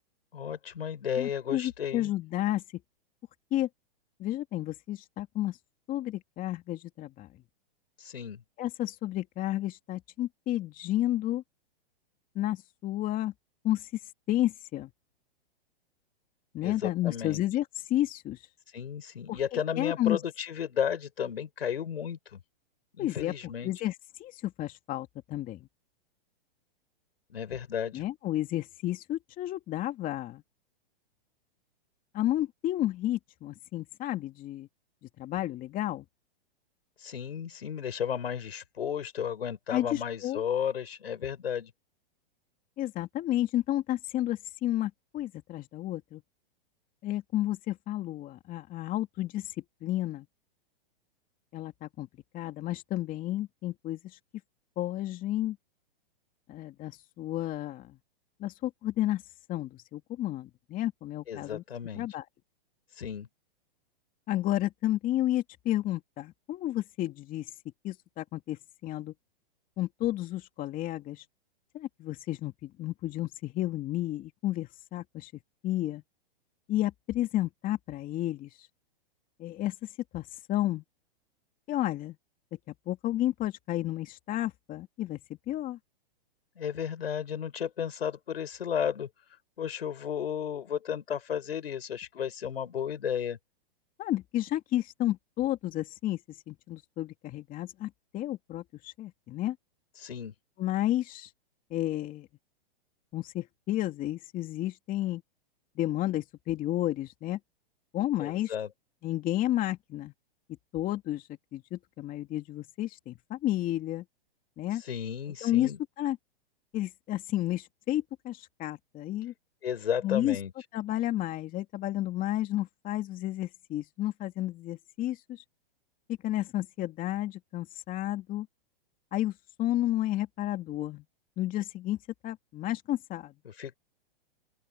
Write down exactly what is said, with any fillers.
Ótima Uma ideia, coisa que te gostei. ajudasse, porque, veja bem, você está com uma sobrecarga de trabalho. Sim, Essa sobrecarga está te impedindo na sua consistência, né, da nos seus exatamente. exercícios, Sim, sim. E porque até na minha era no produtividade também caiu muito, pois é, porque o infelizmente. exercício faz falta também, É verdade. né, o exercício te ajudava a manter um ritmo, assim, sabe, de de trabalho legal. Sim, sim, me deixava mais disposto, eu Mais aguentava mais disposto. horas, é verdade. Exatamente, então está sendo, assim, uma coisa atrás da outra. É como você falou, a a autodisciplina, ela está complicada, mas também tem coisas que fogem, eh, da sua da sua coordenação, do seu comando, né, como é o caso do seu Exatamente. trabalho. Sim, Agora também eu ia te perguntar, como você disse que isso está acontecendo com todos os colegas, será que vocês não pe não podiam se reunir e conversar com a chefia e apresentar para eles, eh, essa situação? E olha, daqui a pouco alguém pode cair numa estafa e vai ser pior. é verdade, eu não tinha pensado por esse lado. Poxa, eu vou vou tentar fazer isso, acho que vai ser uma boa ideia. Sabe, porque já que estão todos, assim, se sentindo sobrecarregados, até o próprio chefe, né, Sim, mas, eh, com certeza isso existem demandas superiores, né. Bom, mas exato. ninguém é máquina e todos, acredito que a maioria de vocês tem família, né. Sim, Então sim, isso tá, eles assim, um efeito cascata e com isso exatamente. trabalha mais, aí trabalhando mais não faz os exercícios, não fazendo os exercícios, fica nessa ansiedade, cansado, aí o sono não é reparador. No dia seguinte você está mais cansado. Eu fico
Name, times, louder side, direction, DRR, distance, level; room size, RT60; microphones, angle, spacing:
voice 1, 0.3-2.1 8.0-8.4 16.6-17.4 18.7-22.4 22.9-23.7 27.3-28.0 37.0-41.7 61.3-62.1 63.0-63.3 86.6-89.1 89.6-93.4 100.0-100.3 108.2-108.7 114.8-115.8 119.6-120.5 133.5-133.8, left 8 dB, 85° left, 6.2 m, -33 dB
voice 2, 1.2-2.8 3.5-3.7 4.2-5.6 5.9-7.3 8.6-11.4 12.3-13.3 13.6-14.0 14.3-14.9 16.5-18.4 19.3-19.4 19.7-20.2 23.0-23.3 23.6-25.7 27.9-30.4 32.1-34.7 35.0-36.0 39.7-40.4 42.8-46.2 47.0-49.6 49.8-50.3 51.5-52.1 52.3-54.2 54.8-55.6 56.5-58.0 58.4-59.2 59.5-61.6 62.0-62.2 64.3-67.5 67.8-69.1 69.8-71.2 71.7-75.3 75.6-76.0 76.7-78.7 79.4-80.8 81.7-82.2 82.9-85.8 94.0-99.6 100.6-101.3 101.7-102.3 103.1-105.2 105.8-107.4 107.9-108.5 109.0-110.1 110.7-114.0 114.6-114.8 115.4-115.7 116.0-116.2 116.7-119.3 120.0-120.4 120.7-125.4 126.2-128.5 129.1-131.0 131.4-132.0 132.2-133.3, left 14 dB, 30° left, 2.5 m, -31 dB
open air
hypercardioid pair, 130°, 30 cm